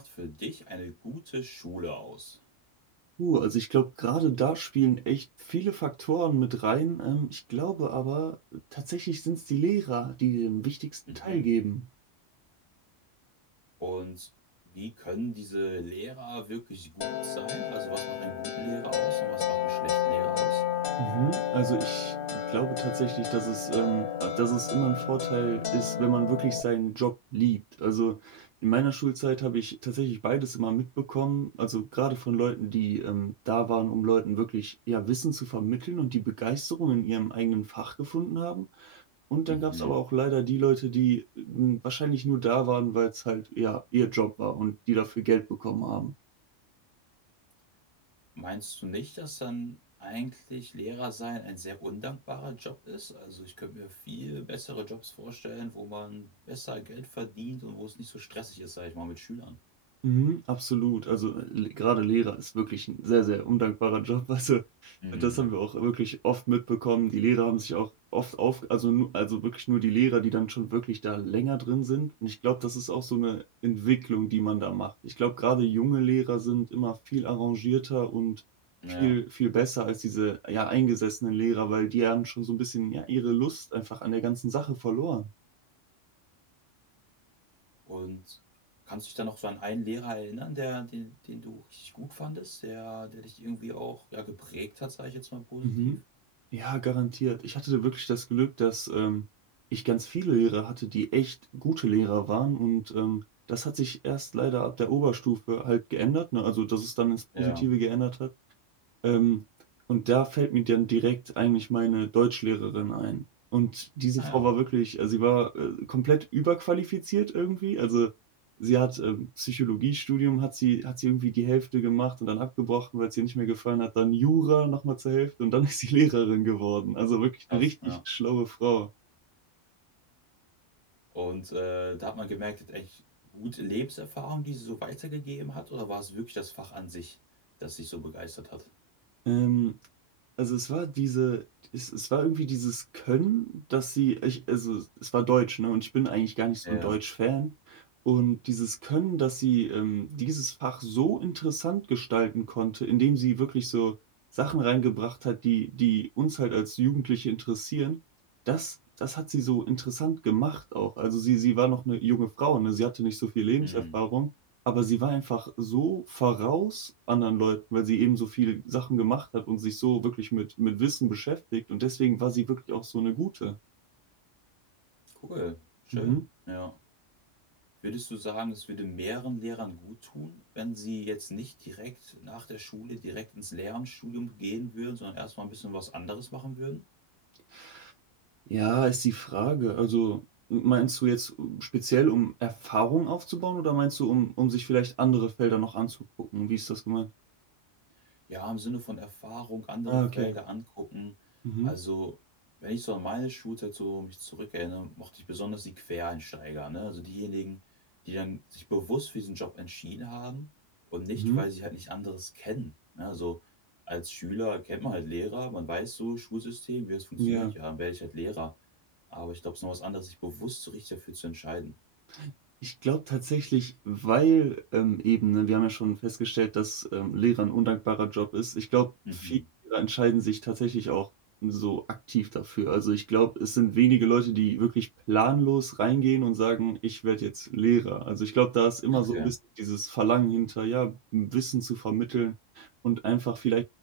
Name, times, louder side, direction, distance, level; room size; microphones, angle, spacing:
voice 1, 0.0-2.4 11.1-11.5 13.8-14.3 14.7-20.6 39.5-40.0 48.4-59.6 65.0-65.5 78.8-79.1 87.9-88.4 88.9-96.0 107.3-107.7 114.2-114.5 127.5-128.0 131.1-133.0 133.3-137.2 137.6-138.7 146.6-147.0 163.6-164.0 175.2-175.6 175.9-176.2 176.5-176.8 177.8-186.8 198.3-201.1 201.6-202.2 202.6-207.6 208.0-210.5 210.9-213.4 213.9-218.5 219.1-221.7 229.1-229.4 238.9-239.3, equal, 25° left, 0.7 m, -37 dB
voice 2, 3.2-8.4 8.7-11.8 21.0-39.0 39.3-46.1 60.0-78.4 79.0-85.3 95.6-96.0 96.5-99.2 99.7-103.2 103.5-108.3 109.0-109.4 109.9-113.2 113.5-118.1 118.6-128.9 139.3-139.8 140.4-141.4 141.7-153.9 154.3-158.0 158.5-158.7 159.0-164.3 164.7-173.6 175.9-176.2 187.5-187.9 188.5-190.2 190.5-196.0 196.3-197.1 199.9-200.3 201.4-201.8 211.2-211.5 217.2-217.5 222.1-222.3 222.6-229.4 229.7-231.1 231.4-243.6, right 9 dB, 65° right, 0.7 m, -27 dB
sound 1, 17.0-26.6, left 10 dB, 60° left, 0.6 m, -31 dB
2.4 x 2.2 x 2.3 m
omnidirectional pair, 1.3 m